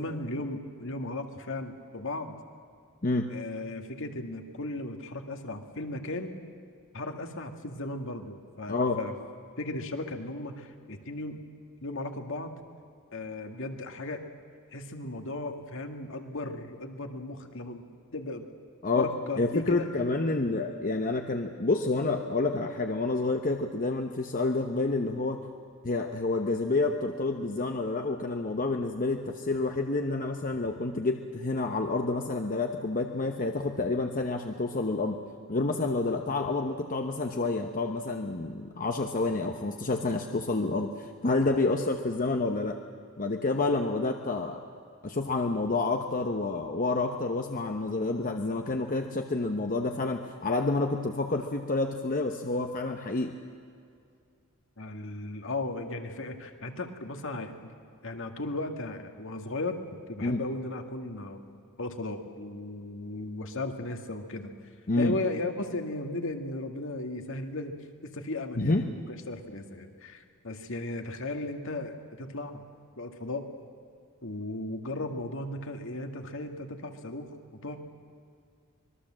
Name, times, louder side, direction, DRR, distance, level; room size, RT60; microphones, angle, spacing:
voice 1, 0.0-2.4 3.3-6.3 6.9-9.1 9.6-11.4 11.8-12.6 13.1-14.2 14.7-17.9 18.1-18.5 19.0-19.9 54.8-57.7 58.0-59.8 60.1-61.4 61.8-64.5 65.0-67.8 68.0-72.6 73.0-73.5 74.2-77.3 77.6-77.8, left 2 dB, 60° left, 5 dB, 2.0 m, -36 dB
voice 2, 8.7-9.0 18.8-19.1 19.4-25.4 25.8-35.2 35.5-40.9 41.2-42.8 43.2-44.6 45.0-53.3 60.2-60.4 64.9-65.1 68.6-68.9, left 3 dB, 40° left, 4 dB, 1.0 m, -29 dB
25.0 x 21.0 x 7.5 m, 2.3 s
head